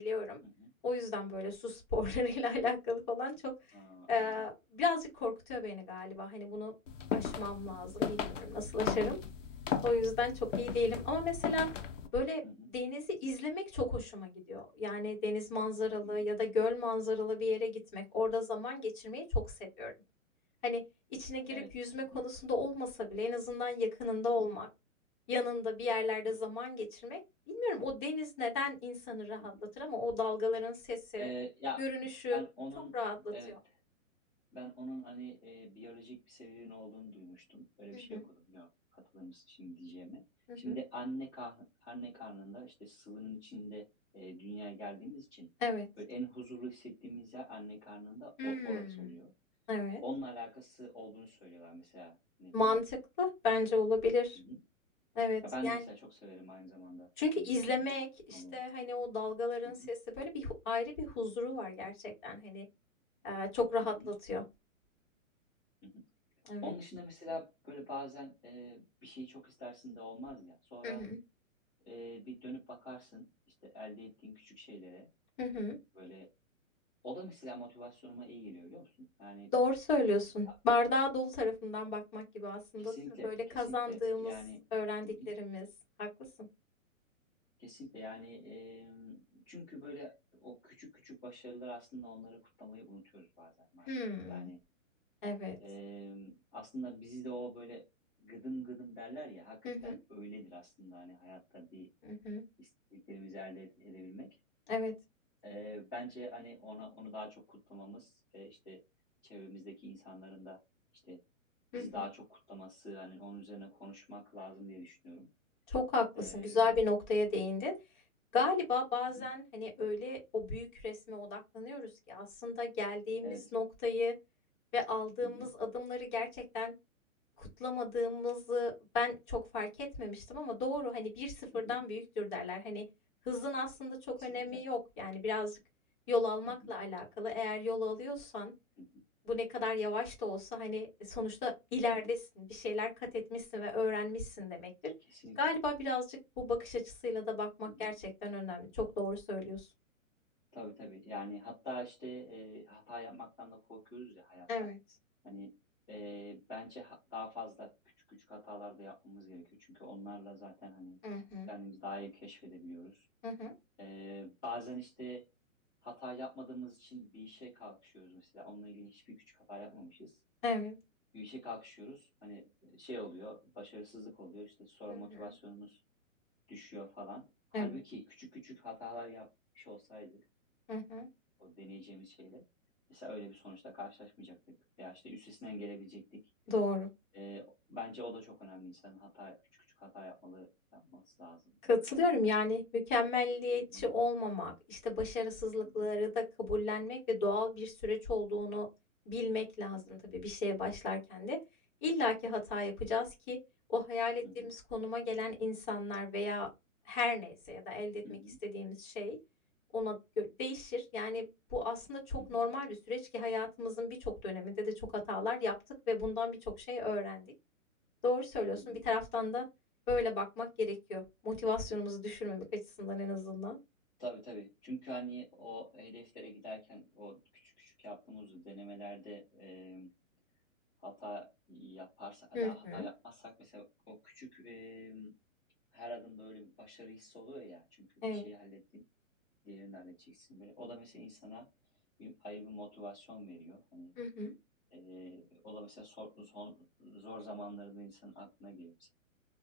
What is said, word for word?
Biliyorum. Hı hı. O yüzden böyle su sporlarıyla alakalı falan çok, A, eee, anladım. birazcık korkutuyor beni galiba. Hani, bunu aşmam lazım. Bilmiyorum nasıl aşarım? O yüzden çok iyi değilim ama mesela, Hı böyle, hı. denizi izlemek çok hoşuma gidiyor. Yani deniz Hı manzaralı hı. ya da göl manzaralı bir yere gitmek, orada zaman geçirmeyi çok seviyorum. Hani, içine girip Evet. yüzme Hı hı. konusunda olmasa bile en azından yakınında olmak, yanında bir yerlerde zaman geçirmek, bilmiyorum o deniz neden insanı Hı hı. rahatlatır ama o dalgaların sesi, Eee, ya, ben görünüşü çok onun Evet. rahatlatıyor. Ben onun, hani, eee, biyolojik bir sebebinin olduğunu duymuştum. Öyle Hı bir şey hı. okudum. Bilmiyorum katılır mısın şimdi diyeceğime? Hı hı. Şimdi anne karnı anne karnında, işte, sıvının içinde, eee, dünyaya geldiğimiz için, Evet. böyle, en huzurlu hissettiğimiz yer anne karnında o orası Hımm. oluyor. Evet. Onunla alakası olduğunu söylüyorlar mesela. Hani, bunu Mantıklı. Bence Hı olabilir. hı. Ya, Evet, ben de yani mesela çok severim aynı zamanda Çünkü yüzmeyi. izlemek, işte, Valla. hani, o Hı dalgaların hı. sesi, böyle, bir hu ayrı bir huzuru var gerçekten, hani, eee, çok Hı hı. rahatlatıyor. Hı hı. Evet. Onun dışında mesela, böyle, bazen, eee, bir şeyi çok istersin de olmaz ya. Hı Sonra, hı. eee, bir dönüp bakarsın, işte, elde ettiğin küçük şeylere, Hı hı. böyle. O da mesela motivasyonuma iyi geliyor, biliyor musun? Yani Doğru söylüyorsun. A Bardağı dolu tarafından bakmak gibi aslında, değil mi? Kesinlikle, Böyle, kesinlikle. kazandığımız, Yani Hı hı. öğrendiklerimiz. Haklısın. Kesinlikle, yani, emm, çünkü, böyle, o küçük küçük başarılar aslında onları kutlamayı unutuyoruz bazen maalesef. Hımm. Yani, Evet. emm, aslında bizi de o, böyle, gıdım gıdım derler ya, Hı hı. hakikaten öyledir aslında, hani, hayatta bir Hı hı. istediklerimizi elde ed edebilmek. Evet. Eee, bence, hani, ona onu daha çok kutlamamız ve, işte, çevremizdeki insanların da, işte, Hı bizi hı. daha çok kutlaması, hani, onun üzerine konuşmak lazım diye düşünüyorum. Çok haklısın, güzel Emm bir noktaya değindin. Galiba Hı hı. bazen, hani, öyle o büyük resme odaklanıyoruz ki aslında geldiğimiz Evet. noktayı ve Hı hı. aldığımız adımları gerçekten kutlamadığımızı ben çok fark etmemiştim ama doğru, hani, "bir Hı hı. sıfırdan büyüktür." derler. Hani, hızın aslında çok önemi Kesinlikle. yok. Yani birazcık yol Hı hı. almakla alakalı. Eğer yol alıyorsan, Hı hı. bu ne kadar yavaş da olsa, hani, sonuçta Hı hı. ileridesin, bir şeyler kat etmişsin ve öğrenmişsin demektir. Kesinlikle. Galiba birazcık bu bakış açısıyla da Hı bakmak hı. gerçekten önemli. Çok doğru söylüyorsun. Tabii, tabii. Yani, hatta, işte, eee, hata yapmaktan da korkuyoruz ya hayatta. Evet. Hani, eee, bence ha daha fazla küçük küçük hatalar da yapmamız gerekiyor. Çünkü onlarla zaten, hani, Hı hı. kendimizi daha iyi keşfedebiliyoruz. Hı hı. Eee, bazen, işte, hata yapmadığımız için bir işe kalkışıyoruz mesela. Onunla ilgili hiçbir küçük hata yapmamışız. Evet. Bir işe kalkışıyoruz. Hani, eee, şey oluyor, başarısızlık oluyor. İşte, sonra Hı hı. motivasyonumuz düşüyor falan. Evet. Hâlbuki küçük küçük hatalar yapmış olsaydık Hı hı. o deneyeceğimiz şeyle, mesela öyle bir sonuçla karşılaşmayacaktık veya, işte, üstesinden gelebilecektik. Doğru. Eee, bence o da çok önemli. İnsanın hata küçük küçük hata yapmalı yapması lazım. Katılıyorum, yani, Hı mükemmeliyetçi hı. olmamak, işte, Hı hı. başarısızlıkları da kabullenmek ve doğal bir süreç olduğunu bilmek Hı hı. lazım tabii bir şeye başlarken de. İllaki hata yapacağız ki o hayal Hı hı. ettiğimiz konuma gelen insanlar veya her neyse ya da elde Hı etmek hı. istediğimiz şey ona gö değişir. Yani, bu aslında Hı çok hı. normal bir süreç ki hayatımızın birçok döneminde de çok hatalar yaptık ve bundan birçok şey öğrendik. Doğru Hı söylüyorsun. Bir hı. taraftan da böyle bakmak gerekiyor. Motivasyonumuzu düşürmemek açısından en azından. Tabii, tabii. Çünkü, hani, o hedeflere giderken o küçük küçük yaptığımız denemelerde, emm, hata yaparsa Hı daha hata hı. yapmazsak mesela o küçük, emm, her adımda öyle bir başarı hissi oluyor ya çünkü bir Evet. şeyi hallettin, diğerini de halledeceksin böyle. O da mesela insana bir ayrı bir motivasyon veriyor. Hani, Hı hı. eee, o da mesela son son zor zamanlarında insanın aklına gelir mesela.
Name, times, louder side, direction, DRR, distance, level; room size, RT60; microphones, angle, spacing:
voice 1, 0.0-0.4 0.8-3.5 4.1-6.7 7.1-9.2 9.8-11.7 12.1-12.4 12.7-19.4 19.8-19.9 20.6-20.8 21.1-24.7 25.3-27.2 27.5-31.3 31.8-32.4 32.9-33.1 37.9-38.2 40.5-40.7 45.6-45.9 48.4-49.1 49.7-50.0 52.5-54.4 55.1-55.8 57.2-62.7 63.2-64.4 66.4-66.7 70.8-71.2 75.4-75.8 79.5-82.9 83.2-84.3 84.7-85.7 86.0-86.1 93.9-94.5 95.2-95.6 99.6-99.9 102.0-102.4 104.7-104.9 111.7-112.0 115.7-117.7 118.3-124.1 124.7-126.7 127.4-132.8 133.2-135.6 136.1-138.5 139.2-144.9 145.4-149.7 154.5-154.8 161.0-161.5 163.2-163.5 170.4-170.8 174.9-175.0 177.5-177.7 180.7-181.1 186.5-186.9 191.7-198.7 199.1-201.4 201.8-203.4 203.7-206.5 206.9-209.2 209.7-215.5 215.9-217.3 218.0-219.4 219.9-222.4 222.8-223.6 232.3-232.9 238.0-238.3 244.0-244.3, left 3 dB, 35° left, -2 dB, 1.3 m, -35 dB
voice 2, 3.7-4.4 7.6-8.0 12.4-12.7 16.0-16.2 21.5-21.7 22.1-22.2 24.4-24.5 26.2-26.3 29.4-29.6 31.2-31.8 32.3-33.5 34.5-40.2 40.5-43.8 44.1-45.5 46.0-49.3 50.0-52.8 54.4-54.6 55.4-57.1 57.3-57.6 58.3-58.6 59.6-59.9 63.9-64.1 65.8-66.0 66.6-71.0 71.9-73.3 73.6-75.1 75.9-76.3 77.0-79.5 82.8-84.7 85.0-85.3 87.6-90.1 90.4-93.9 94.3-94.6 95.6-97.8 98.2-101.9 102.6-104.4 105.4-108.8 109.2-110.6 111.1-111.2 111.7-115.3 116.1-116.8 119.1-119.3 123.2-123.5 125.2-125.5 131.5-131.8 134.2-134.6 136.5-136.7 138.8-139.0 141.9-142.1 145.1-145.4 147.6-147.9 150.5-154.7 155.2-155.5 155.9-157.7 158.1-161.0 161.5-163.0 163.8-165.3 165.8-170.2 171.1-175.8 176.5-179.3 179.5-180.2 181.4-182.4 182.9-184.4 184.8-186.3 187.1-189.4 189.8-191.5 191.9-192.0 193.6-193.8 195.6-195.9 199.7-200.0 204.2-204.5 208.0-208.4 212.2-212.4 218.5-218.8 224.0-229.9 230.8-235.1 235.7-238.8 239.4-241.5 242.0-243.9 244.7-248.9, equal, 5° left, -13 dB, 0.4 m, -47 dB
sound 1, 6.9-12.1, left 7 dB, 65° left, 0.6 m, -37 dB
2.5 x 2.1 x 2.6 m, 0.22 s
hypercardioid pair, 150°, 41 cm